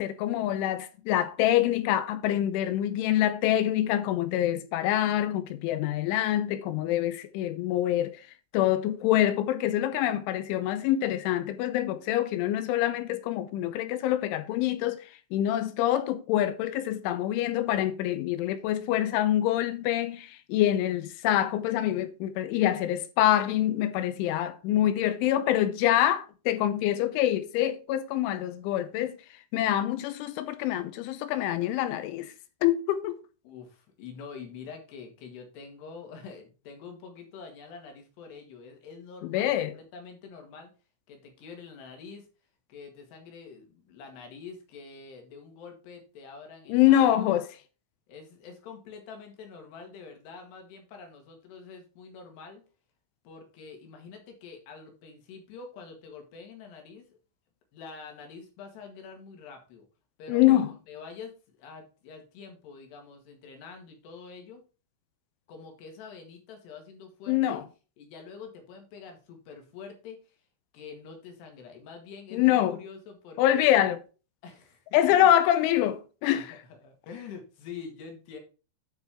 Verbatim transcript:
hacer como las, la técnica, aprender muy bien la técnica, cómo te debes parar, con qué pierna adelante, cómo debes eh, mover todo tu cuerpo, porque eso es lo que me pareció más interesante pues del boxeo, que uno no solamente es como, uno cree que es solo pegar puñitos, y no, es todo tu cuerpo el que se está moviendo para imprimirle pues fuerza a un golpe, y en el saco pues a mí, me, y hacer sparring me parecía muy divertido, pero ya te confieso que irse pues como a los golpes me da mucho susto, porque me da mucho susto que me dañen la nariz. Uf, y no, y mira que, que yo tengo, tengo un poquito dañada la nariz por ello. Es, es normal, Ve. completamente normal que te quiebre la nariz, que te sangre la nariz, que de un golpe te abran el No, labio. José. Es, es completamente normal, de verdad. Más bien para nosotros es muy normal, porque imagínate que al principio, cuando te golpeen en la nariz, la nariz va a sangrar muy rápido, pero No. conforme vayas a- al tiempo, digamos, entrenando y todo ello, como que esa venita se va haciendo fuerte No. y ya luego te pueden pegar súper fuerte que no te sangra. Y más bien es muy No. curioso porque... Olvídalo. Eso no va conmigo. Sí, yo entiendo.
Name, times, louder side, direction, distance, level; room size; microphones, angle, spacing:
voice 1, 0.0-8.2 8.5-29.2 29.5-32.3 32.6-33.2 39.2-39.8 46.7-47.5 60.3-60.7 67.3-67.6 72.3-72.8 73.4-74.0 74.9-76.6, left 12 dB, 80° left, 3.1 m, -25 dB
voice 2, 33.4-40.7 41.1-42.3 42.7-47.3 48.1-52.6 53.3-57.0 57.7-59.9 60.2-60.6 60.9-64.6 65.5-67.6 68.0-70.4 70.7-73.6 74.4-75.3 76.4-78.4, left 5 dB, 65° left, 3.7 m, -46 dB
10.0 x 6.0 x 3.5 m
omnidirectional pair, 5.6 m